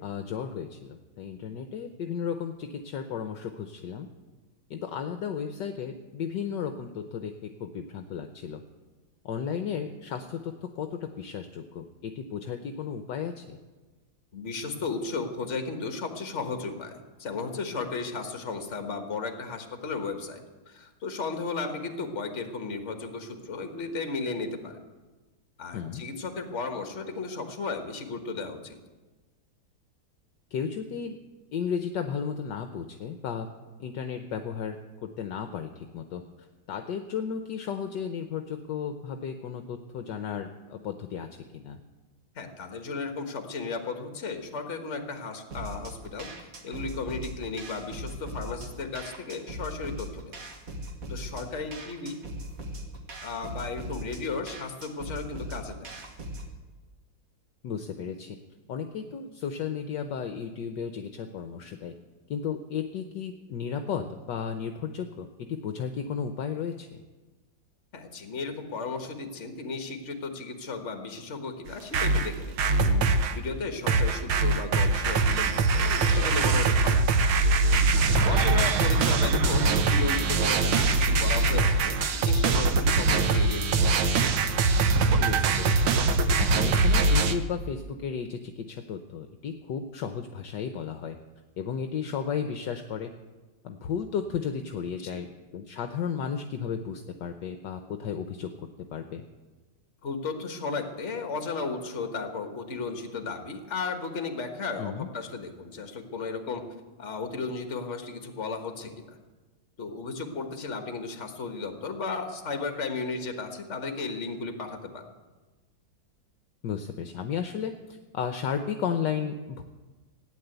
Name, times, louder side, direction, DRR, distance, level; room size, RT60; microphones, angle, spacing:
voice 1, 0.0-4.1 4.7-8.6 9.2-13.6 25.7-26.0 30.5-31.2 31.5-33.5 33.8-36.2 36.7-41.8 57.6-58.4 58.7-61.9 62.3-66.9 72.8-73.1 85.2-85.9 86.4-91.2 91.6-93.1 93.6-95.3 95.5-99.2 104.8-105.1 116.6-119.6, left 7 dB, 70° left, 7 dB, 1.3 m, -34 dB
voice 2, 14.3-24.8 25.6-28.8 42.3-50.4 51.1-52.2 53.2-55.9 67.9-72.6 73.3-77.1 77.9-83.9 95.0-95.3 100.0-106.6 107.0-109.0 109.8-115.0, left 4 dB, 40° left, 6 dB, 1.6 m, -35 dB
sound 1, 45.5-56.5, equal, 45° right, 1.9 m, -40 dB
sound 2, 71.7-73.4 73.9-87.3, right 3 dB, 90° right, 1.7 m, -23 dB
15.5 x 9.6 x 8.0 m, 1.2 s
omnidirectional pair, 2.2 m